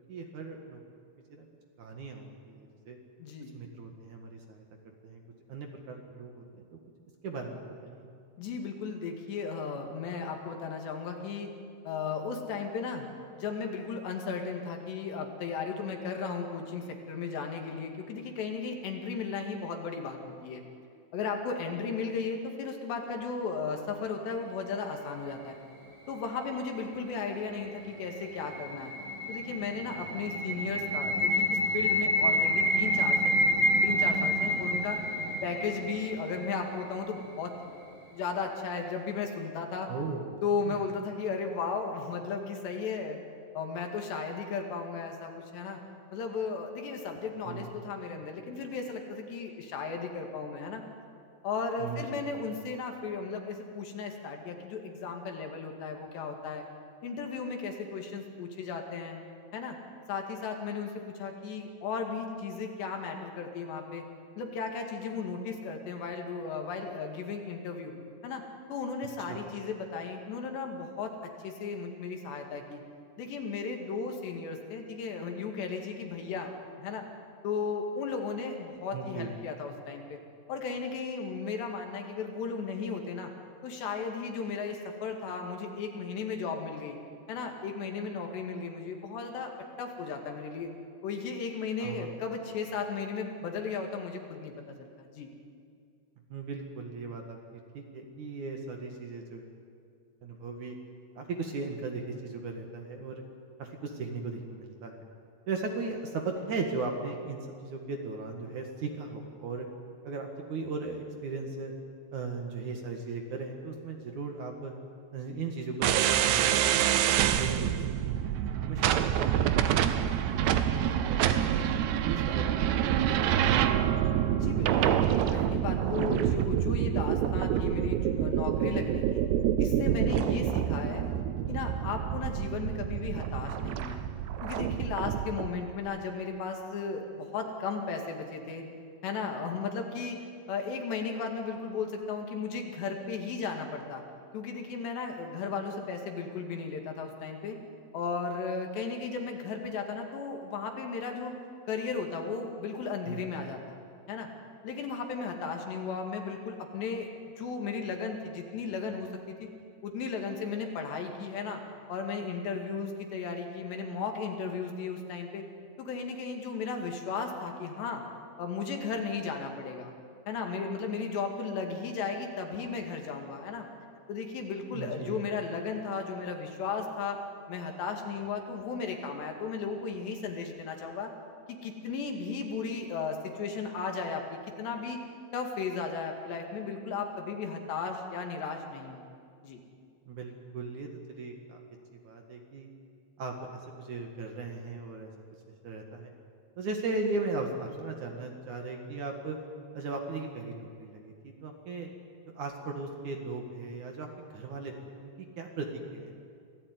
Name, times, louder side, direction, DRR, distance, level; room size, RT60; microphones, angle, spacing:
voice 1, 0.1-0.8 1.3-1.5 1.8-3.0 3.5-4.6 5.0-5.2 5.5-6.8 7.2-8.1 39.9-40.4 40.7-40.8 47.4-47.7 51.8-52.2 69.3-69.5 78.9-79.4 91.8-92.1 96.3-97.4 97.7-99.5 100.2-100.8 101.1-103.2 103.6-105.0 105.5-109.7 110.0-111.7 112.1-114.7 115.1-116.9 117.2-118.2 118.6-121.7 122.1-122.7 153.0-153.5 174.7-175.3 190.1-191.6 192.0-192.7 193.2-195.1 195.6-196.1 196.6-199.4 199.7-201.1 201.4-201.9 202.3-206.1, right 3 dB, 55° right, 3 dB, 2.7 m, -37 dB
voice 2, 3.2-3.6 8.4-11.5 11.8-13.1 13.4-20.6 21.1-25.6 26.1-28.9 29.3-33.4 33.8-35.0 35.4-37.7 38.1-39.9 40.4-43.2 43.5-45.8 46.1-50.8 51.4-56.7 57.0-59.2 59.5-59.8 60.1-64.1 64.4-67.9 68.2-68.4 68.7-72.8 73.2-76.5 76.8-77.0 77.4-80.2 80.5-83.3 83.6-87.0 87.3-89.5 89.8-90.7 91.0-94.5 95.0-95.3 124.4-129.2 129.6-131.1 131.5-134.1 134.4-138.6 139.0-140.2 140.5-144.0 144.3-147.6 147.9-151.3 151.7-153.8 154.1-154.3 154.6-157.1 157.4-159.5 159.8-161.6 161.9-165.4 165.8-168.0 168.4-169.9 170.3-173.7 174.1-177.2 177.5-181.1 181.5-185.0 185.3-189.0 189.4-189.6, left 5 dB, 75° left, 3 dB, 4.4 m, -35 dB
sound 1, 27.8-36.8, equal, 25° right, 4.5 m, -28 dB
sound 2, 115.8-135.5, right 10 dB, 80° right, 3.0 m, -27 dB
26.0 x 16.5 x 9.5 m, 2.3 s
omnidirectional pair, 5.0 m